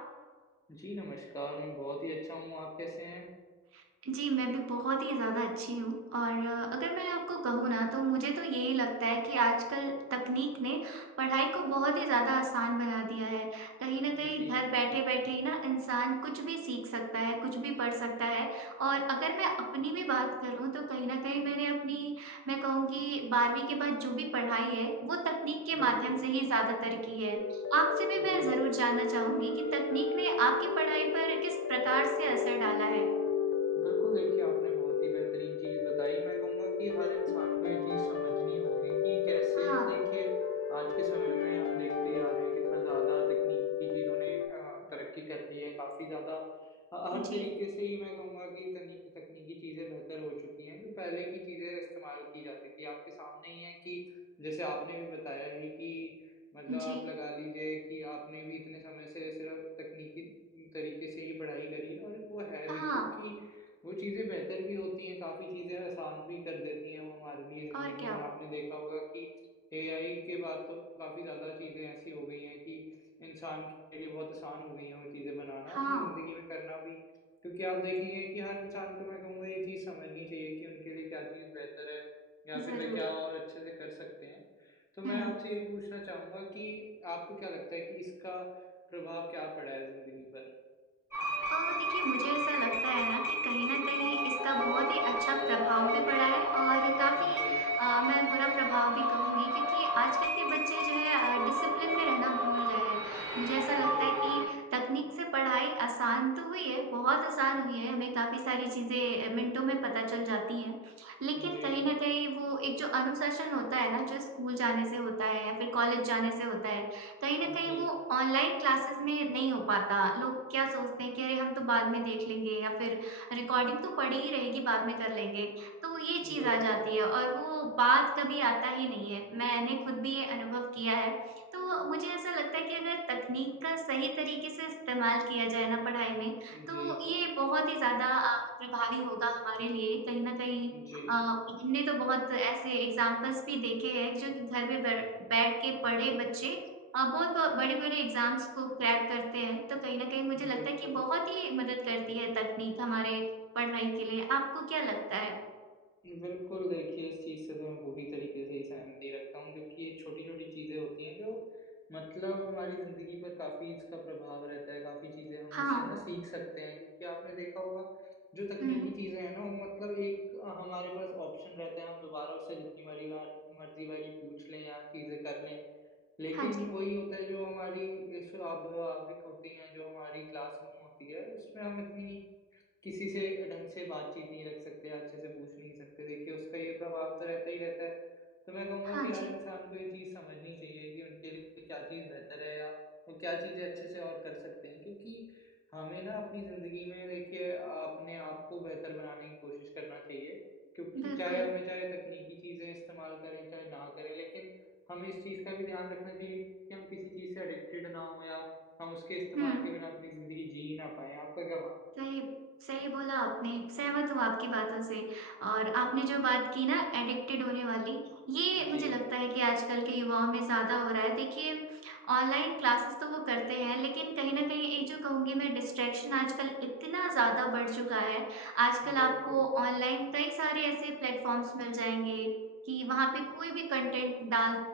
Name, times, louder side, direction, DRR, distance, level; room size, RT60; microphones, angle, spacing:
voice 1, 0.7-3.3 14.2-14.6 25.7-26.2 28.2-28.5 33.8-40.3 40.7-46.4 46.9-54.0 54.4-69.3 69.7-72.8 73.2-77.0 77.4-82.0 82.4-90.5 97.2-97.6 103.8-104.4 111.4-111.8 117.4-117.9 126.2-126.8 136.5-137.0 140.7-141.1 150.4-151.0 156.0-161.4 161.9-167.9 168.3-175.6 176.2-182.2 182.5-187.9 188.5-192.7 193.1-200.4 200.7-204.5 204.9-206.4 206.7-208.5 208.8-211.7 218.7-219.0 228.9-229.4, equal, 15° left, 0 dB, 0.5 m, -41 dB
voice 2, 3.7-27.4 27.7-33.1 39.6-39.9 47.1-47.5 56.7-57.1 62.7-63.1 67.7-68.2 75.7-76.1 82.5-83.0 85.0-85.3 91.5-131.1 131.5-140.7 141.1-146.6 146.9-153.2 153.5-155.4 165.5-165.9 168.6-168.9 176.4-176.5 188.9-189.3 200.9-201.5 209.3-209.7 212.0-212.3 212.6-232.3 232.7-234.6, right 3 dB, 80° right, 3 dB, 0.5 m, -32 dB
sound 1, 27.4-44.5, left 7 dB, 75° left, 0.4 m, -32 dB
sound 2, 91.1-104.5, equal, 15° right, 0.8 m, -32 dB
4.6 x 2.6 x 2.6 m, 1.4 s
head